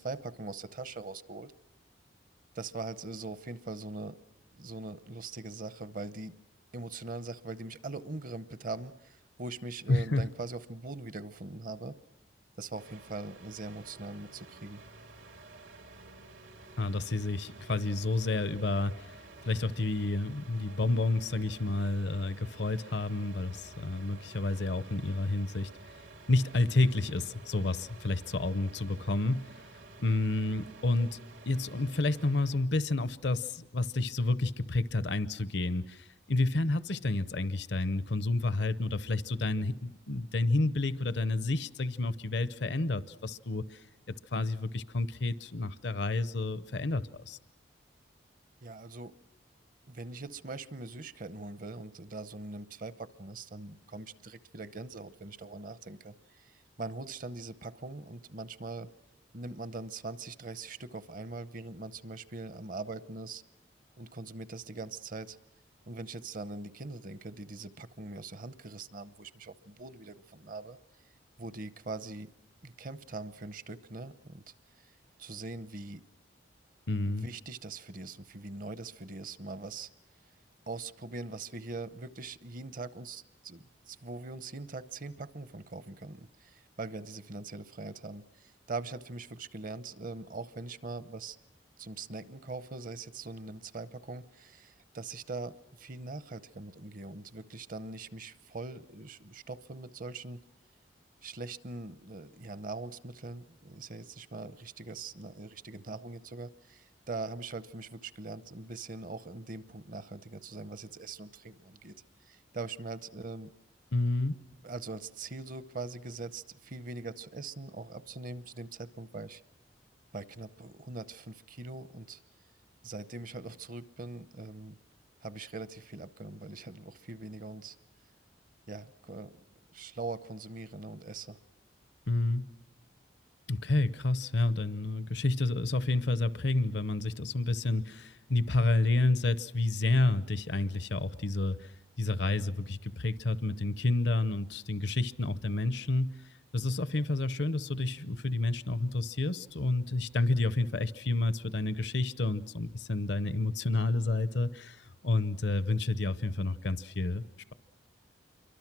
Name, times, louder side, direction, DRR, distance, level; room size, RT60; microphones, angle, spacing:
voice 1, 0.0-1.5 2.5-4.2 4.5-6.4 6.7-12.0 12.6-14.8 48.6-49.1 49.9-58.9 59.3-63.4 64.0-65.4 65.9-70.8 71.4-72.3 72.6-74.4 74.8-74.9 75.2-76.1 77.1-79.9 80.7-91.4 91.8-100.4 101.2-111.9 112.2-113.5 114.6-119.4 120.1-122.2 122.8-124.8 125.2-127.8 128.7-129.4 129.7-131.4, right 3 dB, 45° right, 14 dB, 0.8 m, -42 dB
voice 2, 9.9-10.3 16.8-19.2 19.4-25.7 26.3-29.5 30.0-31.2 31.5-43.8 44.1-47.4 76.9-77.3 113.9-114.4 132.1-132.5 133.5-146.2 146.5-157.2, left 2 dB, 70° left, 15 dB, 0.8 m, -30 dB
sound 1, 12.8-32.7, right 2 dB, 90° right, 2.5 m, -51 dB
27.0 x 23.5 x 6.1 m, 0.85 s
head